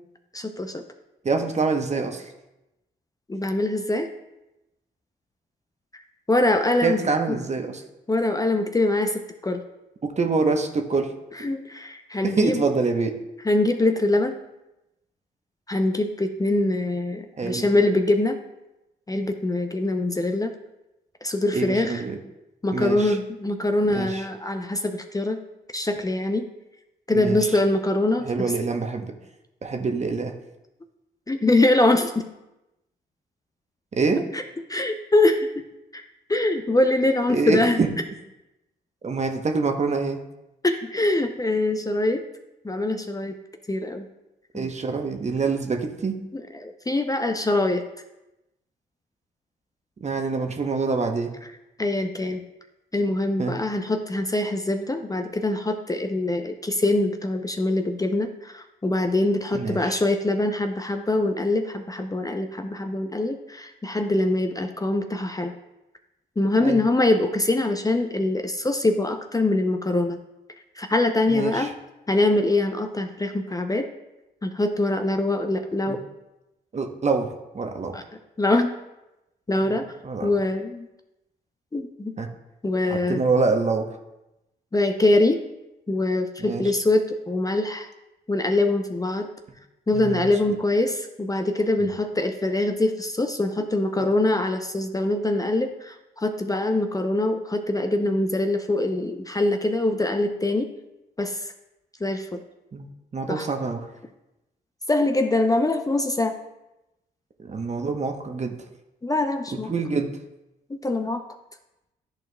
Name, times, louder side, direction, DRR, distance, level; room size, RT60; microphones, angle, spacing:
voice 1, 0.3-0.8 3.3-4.1 6.3-7.0 7.3-7.4 8.1-9.6 11.4-12.6 13.4-14.4 15.7-18.4 19.1-20.5 21.2-22.0 22.6-25.4 25.7-26.5 27.1-28.3 31.3-32.2 34.3-34.4 34.7-35.7 35.9-36.0 36.3-37.8 40.6-42.3 42.6-43.3 43.7-44.1 44.5-44.7 46.3-47.8 51.8-52.4 52.9-65.5 66.4-70.2 70.8-71.7 72.1-73.9 74.4-76.0 77.9-78.0 78.4-78.7 79.5-79.9 80.2-80.9 81.7-82.1 82.6-83.2 84.7-85.4 85.9-87.9 88.3-89.3 89.9-100.7 101.2-101.5 102.0-102.4 103.3-103.5 104.9-106.4 109.0-109.7 110.7-111.2, left 2 dB, 20° left, 6 dB, 0.5 m, -23 dB
voice 2, 1.2-2.3 6.8-7.8 10.0-11.1 11.4-11.5 12.2-13.1 17.4-17.6 21.5-22.2 22.7-23.2 23.9-24.2 27.1-27.4 28.2-29.1 29.6-30.4 33.9-34.3 37.3-37.9 39.0-40.2 44.5-46.1 50.0-51.3 53.4-53.6 59.5-60.0 66.6-66.8 71.3-71.7 75.9-76.0 76.7-78.0 79.6-79.7 80.0-80.3 82.2-82.3 82.9-84.0 86.4-86.7 89.9-90.3 93.6-93.7 94.0-94.1 102.7-102.9 103.1-103.9 107.4-108.6 109.7-110.2, right 4 dB, 35° right, 5 dB, 0.9 m, -26 dB
10.5 x 4.5 x 2.2 m, 0.95 s
supercardioid pair, 50°, 19 cm